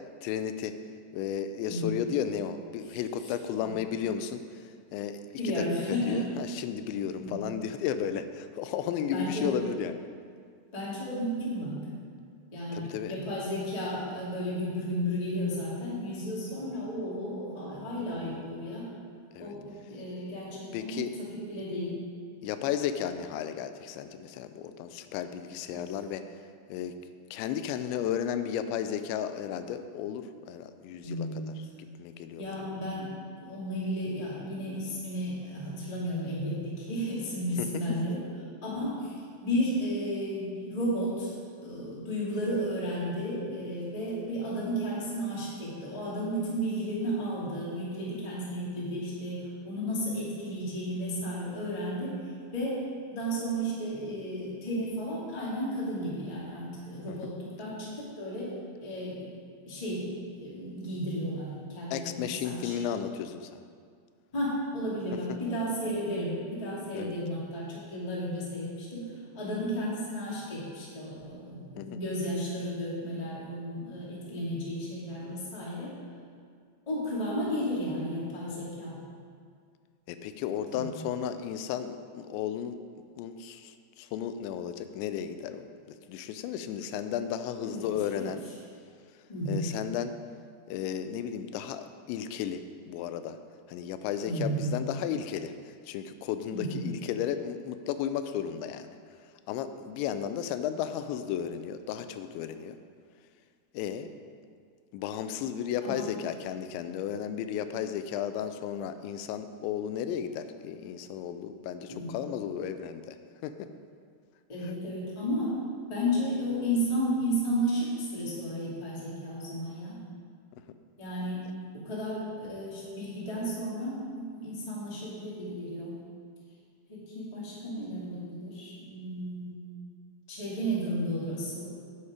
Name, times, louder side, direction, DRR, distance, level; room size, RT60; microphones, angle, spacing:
voice 1, 0.2-0.8 1.1-10.0 12.7-13.2 18.0-18.3 19.4-19.5 20.7-21.1 22.4-26.2 26.7-27.0 27.3-32.4 37.6-37.8 57.1-57.3 61.9-63.5 65.3-65.4 66.9-67.2 71.8-72.0 80.1-82.8 83.2-85.7 86.1-88.4 89.5-90.1 90.7-93.4 93.7-99.0 99.5-102.8 103.7-104.1 104.9-113.2 113.4-113.7 114.6-114.7, left 9 dB, 90° left, 10 dB, 2.9 m, -34 dB
voice 2, 1.7-2.0 3.6-3.7 5.4-6.2 7.2-7.5 9.1-9.5 10.7-11.8 12.5-18.8 19.4-21.9 25.7-25.8 31.0-31.5 32.4-33.1 33.4-38.2 38.6-39.1 39.4-41.3 41.6-52.2 52.5-52.8 53.1-58.5 58.8-59.3 59.7-62.7 64.3-69.1 69.3-75.9 76.8-79.0 80.7-81.0 87.6-88.2 89.3-89.7 94.2-94.7 96.5-96.9 105.8-106.0 111.9-112.1 114.5-115.5 115.9-120.0 121.0-121.5 121.7-125.9 126.9-129.6 130.3-131.7, equal, 15° left, -7 dB, 1.2 m, -33 dB
9.6 x 8.5 x 5.0 m, 2.1 s
omnidirectional pair, 5.1 m